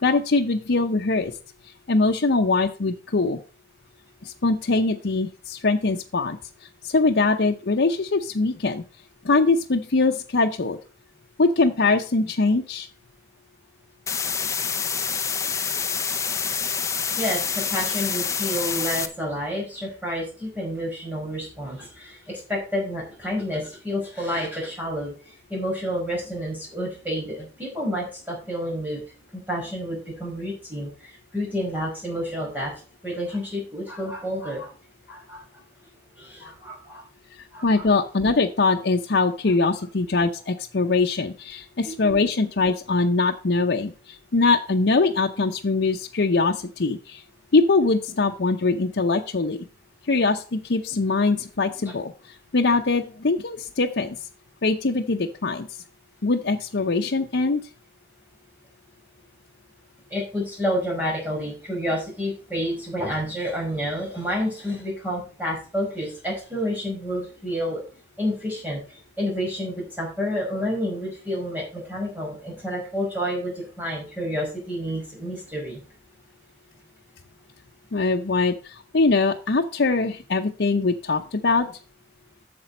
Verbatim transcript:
Gratitude would feel rehearsed, emotional warmth would cool, spontaneity strengthens bonds. So without it, relationships weaken. Kindness would feel scheduled. Would comparison change? Yes, compassion would feel less alive, surprise deep emotional response. Expected n- kindness feels polite but shallow. Emotional resonance would fade. People might stop feeling moved. Compassion would become routine. Routine lacks emotional depth. Relationship would feel colder. Right. Well, another thought is how curiosity drives exploration. Exploration thrives on not knowing. Not uh, knowing outcomes removes curiosity. People would stop wondering intellectually. Curiosity keeps minds flexible. Without it, thinking stiffens. Creativity declines. Would exploration end? It would slow dramatically. Curiosity fades when answers are known. Minds would become task focused. Exploration would feel inefficient. Innovation would suffer. Learning would feel me- mechanical. Intellectual joy would decline. Curiosity needs mystery. Right. Right. Well, you know, after everything we talked about,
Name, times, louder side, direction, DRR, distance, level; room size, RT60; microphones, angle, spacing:
voice 1, 0.0-1.3 1.9-3.4 4.2-6.4 6.8-8.8 9.2-10.8 11.4-12.9 37.4-47.2 47.5-49.6 50.1-52.1 52.5-54.2 54.6-55.7 56.2-57.6 77.9-81.7, left 3 dB, 75° left, 2 dB, 0.7 m, -22 dB
sound 1, 14.1-19.1, left 6 dB, 15° left, 0.5 m, -27 dB
voice 2, 17.2-29.0 29.3-32.7 33.0-34.7 35.1-35.4 36.2-37.0 37.5-37.8 41.8-42.2 60.1-67.8 68.2-75.8, equal, 10° right, -3 dB, 5.0 m, -29 dB
8.7 x 6.8 x 5.3 m, 0.37 s
head